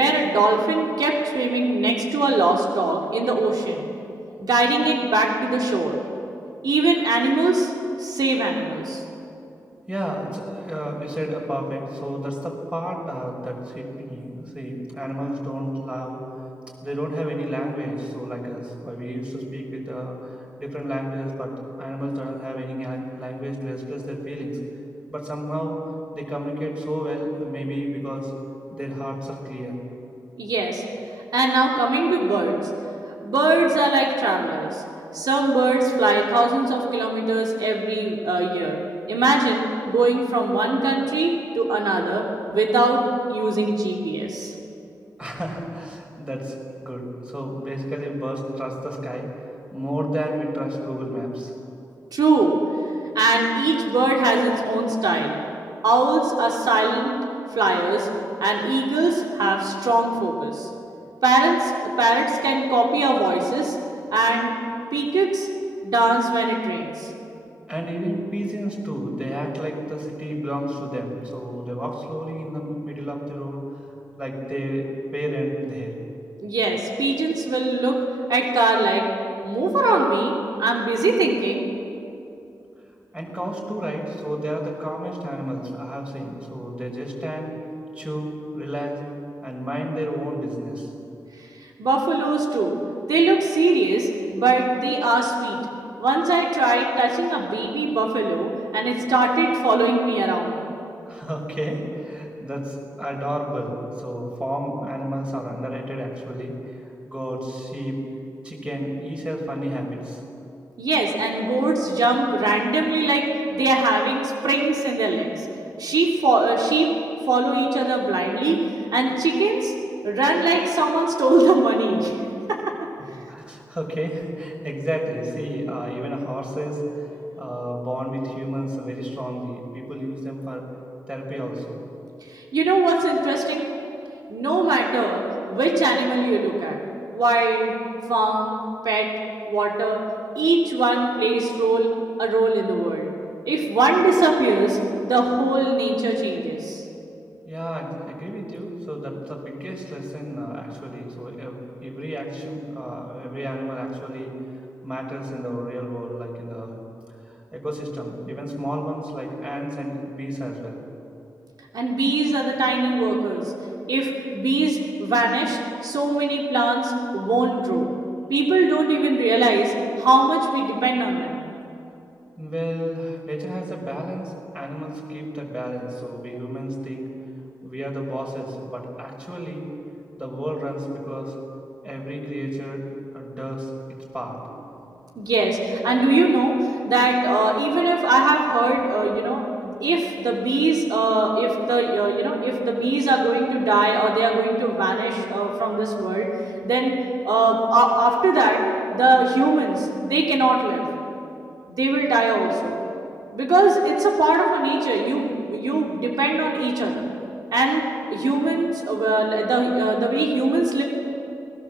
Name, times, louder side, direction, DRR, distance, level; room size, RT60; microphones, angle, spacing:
voice 1, 0.0-3.9 4.4-6.0 6.6-7.7 8.0-9.0 30.4-30.8 31.3-32.6 33.2-34.8 35.1-38.8 39.1-43.0 43.3-44.5 52.1-52.6 53.1-55.4 55.8-57.2 57.5-58.1 58.4-60.7 61.2-63.8 64.1-64.5 64.9-65.5 65.8-67.1 76.4-78.0 78.3-79.0 79.4-80.3 80.6-81.6 91.8-92.7 93.1-95.6 96.0-100.7 110.8-115.5 115.8-116.9 117.3-118.6 118.9-119.7 120.0-122.2 122.5-122.6 132.3-133.6 134.3-135.2 135.5-136.8 137.1-137.8 138.1-139.1 139.5-140.0 140.4-141.9 142.2-143.1 143.4-146.8 161.7-163.5 163.9-167.9 168.3-171.4 185.2-196.3 196.6-196.9 197.2-198.6 198.9-200.9 201.7-202.8 203.3-207.1 207.5-210.8, right 2 dB, 80° right, 1 dB, 3.0 m, -21 dB
voice 2, 9.9-16.2 16.8-21.5 21.8-24.6 25.1-25.8 26.1-28.3 28.7-29.8 45.2-49.3 49.7-51.5 67.7-73.6 74.2-74.9 75.1-76.0 83.1-87.6 87.9-89.0 89.4-90.9 101.1-108.0 108.4-110.2 123.3-127.1 127.4-130.6 131.1-131.8 147.5-154.3 154.8-156.8 157.3-160.8 172.4-177.1 177.6-179.6 180.2-181.3 181.8-182.8 183.1-183.7 184.1-184.4, equal, 15° right, 0 dB, 5.7 m, -30 dB
28.5 x 21.0 x 7.6 m, 2.7 s
wide cardioid pair, 110°, 7 cm